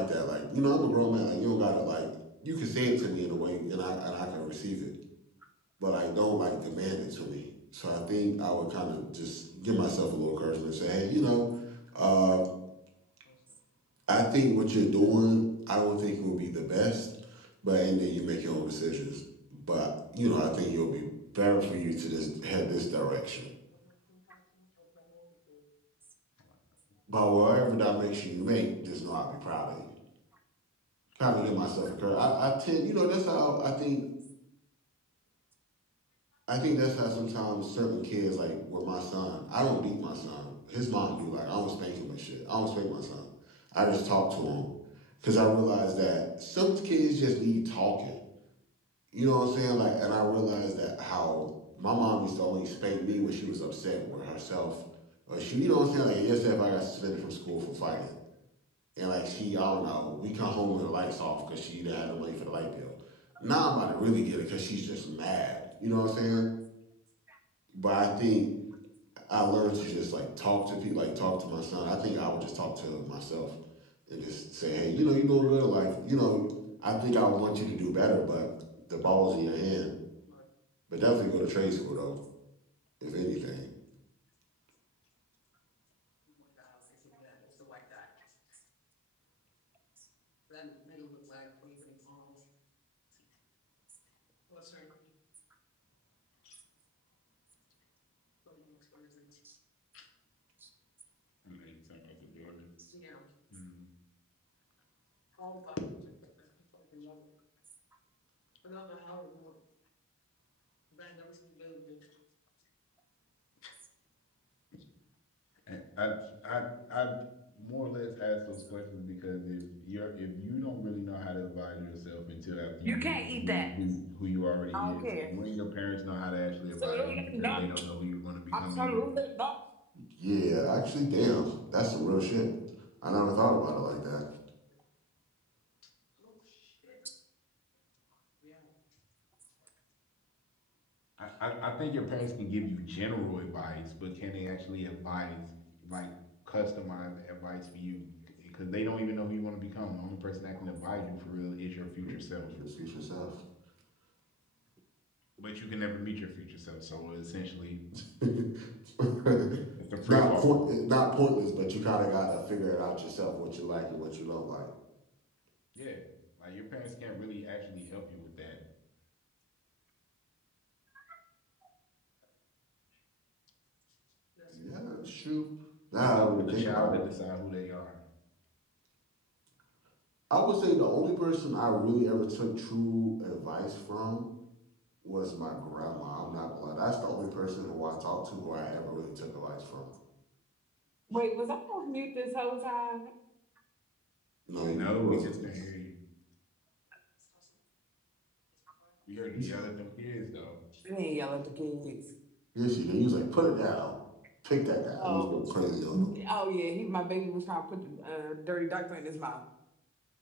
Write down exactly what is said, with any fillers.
that, like, you know, I'm a grown man. Like, you don't gotta, like, you can say it to me in a way, and I and I can receive it, but I don't like demand it to me. So I think I would kind of just give myself a little encouragement and say, hey, you know, uh, I think what you're doing, I don't think it will be the best, but and then you make your own decisions. But you know, I think it'll be better for you to just head this direction. But whatever direction you make, just know I'll be proud of you. Kind of give myself a credit. I, I tend, you know, that's how I think. I think that's how sometimes certain kids, like with my son, I don't beat my son. His mom do, like, I don't spank him and shit. I don't spank my son. I just talk to him. Because I realize that some kids just need talking. You know what I'm saying? Like, and I realized that how my mom used to only spank me when she was upset with herself. Or she, you know what I'm saying? Like, yesterday if I got suspended from school for fighting. And like she, I don't know, we come home with the lights off because she didn't have the money for the light bill. Now I'm about to really get it because she's just mad. You know what I'm saying? But I think I learned to just like talk to people, like talk to my son. I think I would just talk to myself and just say, hey, you know, you're doing good in life. You know, I think I want you to do better, but the ball's in your hand. But definitely go to trade school though, if anything. I, I, I more or less ask those questions because if you're if you don't really know how to advise yourself until after you, you can't eat that who, who you already I don't is, care. When your parents know how to actually advise you because they don't know who you're going to become. Absolutely not. Yeah, actually, damn, that's some real shit. I never thought about it like that. I, I think your parents can give you general advice, but can they actually advise, like, customized advice for you? Because they don't even know who you want to become. The only person that can advise you for real is your future self. Your future self. But you can never meet your future self, so essentially, it's a free not, point, not pointless, but you kind of got to figure it out yourself, what you like and what you don't like. Yeah, like your parents can't really actually help you with that. Yeah, that's true. Nah, the child that decide who they are. I would say the only person I really ever took true advice from was my grandma. I'm not gonna lie. That's the only person who I talked to who I ever really took advice from. Wait, was I on mute this whole time? No, no, we just didn't hear you. You heard me yell at them kids, though. You didn't yell at the kids. Yes, you did. He was like, put it down. Pick that down. Oh, he was going crazy on him. Oh, yeah. He, my baby was trying to put the uh, dirty diaper in his mouth.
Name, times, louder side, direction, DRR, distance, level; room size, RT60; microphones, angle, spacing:
voice 1, 0.0-2.1 2.4-4.9 5.8-11.5 11.9-12.4 14.1-17.1 17.3-19.2 19.5-21.1 21.3-23.5 27.1-29.9 31.2-34.0 36.5-43.3 43.7-44.7 45.2-48.1 49.1-51.5 51.8-54.8 55.3-58.1 59.0-62.9 63.4-66.5 67.7-68.5 69.3-73.5 74.1-76.5 76.8-78.5 78.9-79.9 80.9-82.2 83.0-83.7 130.2-132.5 133.0-134.2 152.0-152.1 152.6-153.3 157.9-158.7 159.0-159.6 160.1-164.7 174.5-175.4 175.9-177.0 180.3-184.2 185.0-189.9 194.5-195.2 199.3-199.5 202.5-203.9 204.4-206.1, right 1 dB, 80° right, 3 dB, 0.9 m, -30 dB
voice 2, 23.8-25.6 80.3-80.5 86.6-86.8 87.1-88.1 90.5-92.4 94.5-95.0 96.4-96.6 98.5-99.2 99.9-100.1 101.4-102.7 102.9-103.2 103.5-103.8 105.4-105.8 106.9-107.3 108.6-109.6 110.9-112.1 113.6-113.7 115.7-117.2 117.5-129.0 136.2-137.0 138.4-138.7 141.2-145.4 145.8-146.1 146.5-148.1 148.4-152.5 155.4-157.8 159.9-160.5 165.8-166.1 166.4-168.6 174.4-174.5 175.0-175.1 176.0-178.0 186.6-186.7 194.7-195.9 198.8-200.8, left 2 dB, 70° left, 6 dB, 0.6 m, -39 dB
voice 3, 122.9-123.7 124.7-125.3 126.8-127.6 128.5-129.6 156.9-157.0 171.1-171.2 191.1-193.1 200.8-202.0 205.0-205.3 205.9-209.4, right 1 dB, 10° right, 4 dB, 0.3 m, -35 dB
5.0 x 3.6 x 2.9 m, 0.81 s
head